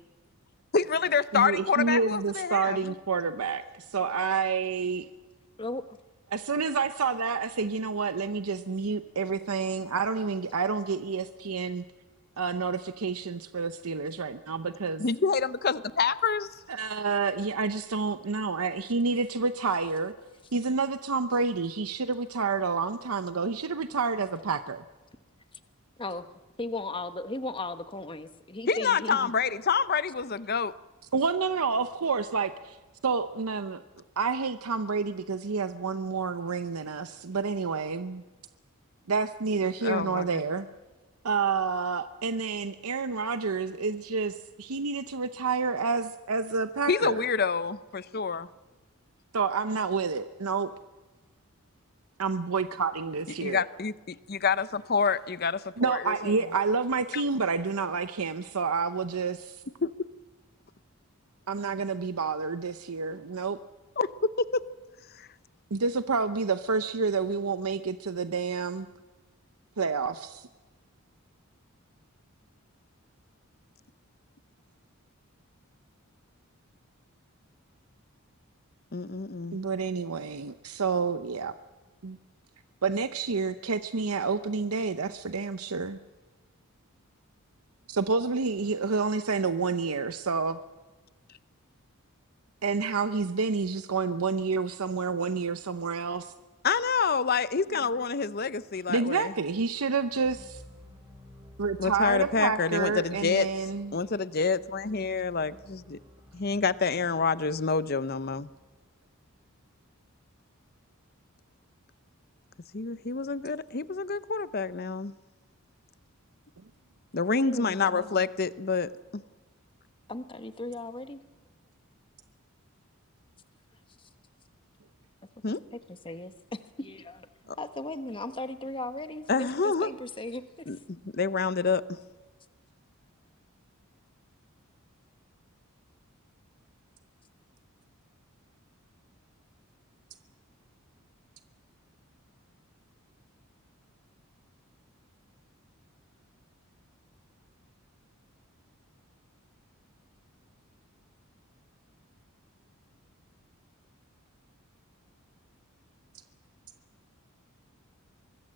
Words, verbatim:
He's really their starting he, quarterback? He was the starting have? quarterback. So I, as soon as I saw that, I said, you know what? Let me just mute everything. I don't even, I don't get E S P N uh, notifications for the Steelers right now because. Did you hate him because of the Packers? Uh, yeah, I just don't know. I, he needed to retire. He's another Tom Brady. He should have retired a long time ago. He should have retired as a Packer. Oh, he want all the he want all the coins. He He's not he, Tom Brady. Tom Brady was a GOAT. Well, no, no, of course. Like, so no, no, I hate Tom Brady because he has one more ring than us. But anyway, that's neither here oh, nor there. Uh, and then Aaron Rodgers is just he needed to retire as as a Packer. He's a weirdo for sure. So I'm not with it. Nope. I'm boycotting this year. You got you, you got to support. You got to support. No, I, I love my team, but I do not like him. So I will just. I'm not gonna be bothered this year. Nope. This will probably be the first year that we won't make it to the damn playoffs. Mm-mm-mm. But anyway, so yeah. But next year, catch me at opening day. That's for damn sure. Supposedly, he, he only signed a one year. So, and how he's been, he's just going one year somewhere, one year somewhere else. I know, like he's kind of ruining his legacy. Like exactly, way. He should have just retired, retired a Packer. Then went to the Jets. Then... Went to the Jets. Went here. Like just he ain't got that Aaron Rodgers mojo no more. He he was a good he was a good quarterback. Now the rings might not reflect it, but I'm thirty-three already. That's what hmm? the paper says. Yeah. I said, wait a minute, I'm thirty-three already. That's what the paper says. They rounded up.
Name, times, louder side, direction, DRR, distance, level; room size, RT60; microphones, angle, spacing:
voice 1, 0.7-2.9 15.0-16.5 28.7-30.7 39.8-40.4 46.9-48.5 53.4-56.3 57.1-57.2 59.8-59.9 64.0-64.1 64.4-64.6 65.1-65.3 78.9-79.6 96.6-99.3 101.8-103.5 103.9-106.0 106.3-108.5 112.7-115.1 117.1-119.2 125.4-125.6 127.5-127.6 129.3-129.9 130.7-132.0, left 5 dB, 45° left, 15 dB, 0.7 m, -27 dB
voice 2, 1.3-5.1 6.3-11.8 12.4-15.0 16.7-20.1 20.5-24.8 31.1-32.8 33.0-33.8 34.2-38.2 39.1-40.7 41.2-47.2 49.3-50.7 52.2-53.6 55.8-59.6 61.5-63.6 65.7-68.9 69.8-70.5 79.5-81.5 82.0-82.2 82.8-86.0 87.9-90.6 92.6-96.3 98.9-100.6 101.6-104.0, right 4 dB, 85° right, 10 dB, 0.8 m, -29 dB
voice 3, 5.6-6.0 26.0-26.3 26.6-29.3 117.4-118.1 120.1-121.2 125.9-127.3 127.6-130.7, left 2 dB, 25° left, 10 dB, 1.2 m, -37 dB
sound 1, 100.0-110.1, left 1 dB, 15° right, 6.4 m, -54 dB
24.5 x 21.0 x 7.6 m, 1.3 s
head